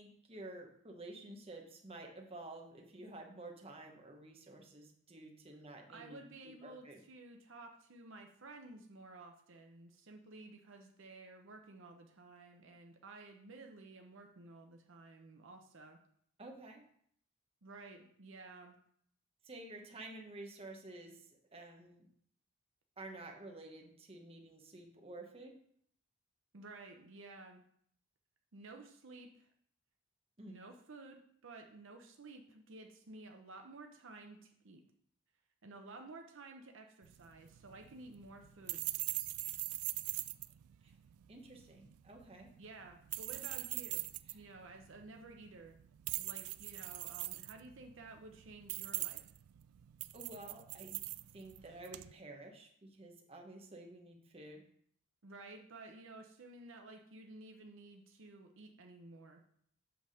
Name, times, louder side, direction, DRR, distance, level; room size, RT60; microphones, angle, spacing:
voice 1, 0.0-7.0 16.4-16.8 19.4-22.1 23.0-25.6 30.4-30.6 40.8-40.9 41.3-42.5 44.3-44.4 50.1-51.0 51.3-54.6, right 2 dB, 25° right, 2 dB, 1.0 m, -51 dB
voice 2, 5.9-16.0 17.6-18.8 26.5-27.6 28.5-29.5 30.4-34.8 35.6-38.8 42.6-44.1 44.3-45.8 46.1-49.2 55.2-59.4, right 3 dB, 60° right, 3 dB, 0.7 m, -53 dB
sound 1, 37.0-52.1, right 18 dB, 90° right, 0.3 m, -43 dB
8.0 x 3.5 x 6.3 m, 0.65 s
head